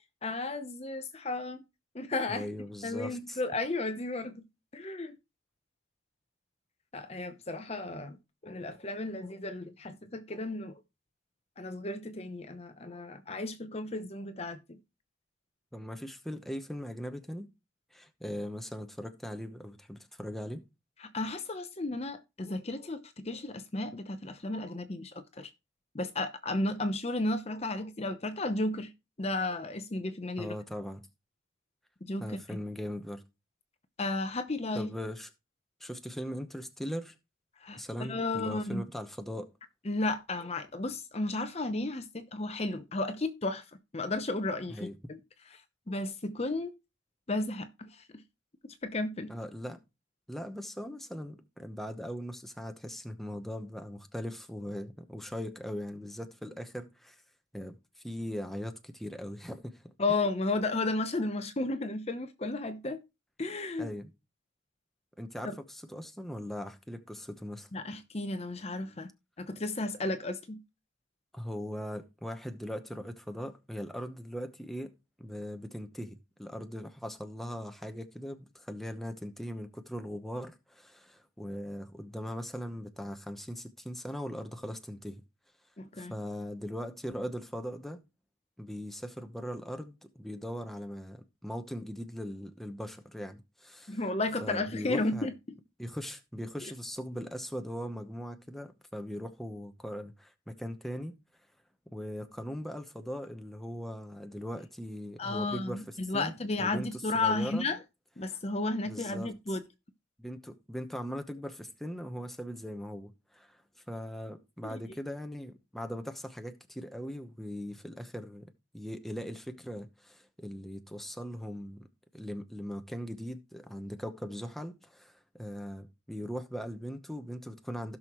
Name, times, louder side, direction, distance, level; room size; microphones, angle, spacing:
voice 1, 0.2-1.6 1.9-2.5 2.8-4.4 4.7-5.2 6.9-8.2 8.4-10.8 11.6-14.8 21.0-25.5 25.9-28.9 29.2-30.5 32.0-32.4 34.0-34.9 37.6-38.8 39.8-43.7 43.9-45.2 45.5-45.6 45.9-46.7 47.3-48.2 48.6-49.4 60.0-63.0 63.4-63.9 67.7-69.1 69.4-70.6 85.8-86.1 93.9-95.6 96.6-96.7 105.2-107.8 108.2-109.6 114.6-114.8, left 2 dB, 30° left, 0.8 m, -33 dB
voice 2, 2.3-3.4 15.7-17.5 17.9-20.6 30.4-31.0 32.2-33.2 34.7-35.3 35.8-37.1 37.8-39.5 44.7-44.9 49.3-49.8 50.3-57.2 57.5-57.8 58.0-60.2 63.8-64.1 65.2-67.7 71.3-74.9 75.2-85.2 86.0-88.0 88.6-94.0 94.4-95.3 95.8-101.2 101.9-106.3 106.6-107.7 108.8-109.3 110.2-113.6 113.9-121.9 122.1-128.0, equal, ahead, 0.9 m, -40 dB
16.0 x 6.3 x 3.0 m
head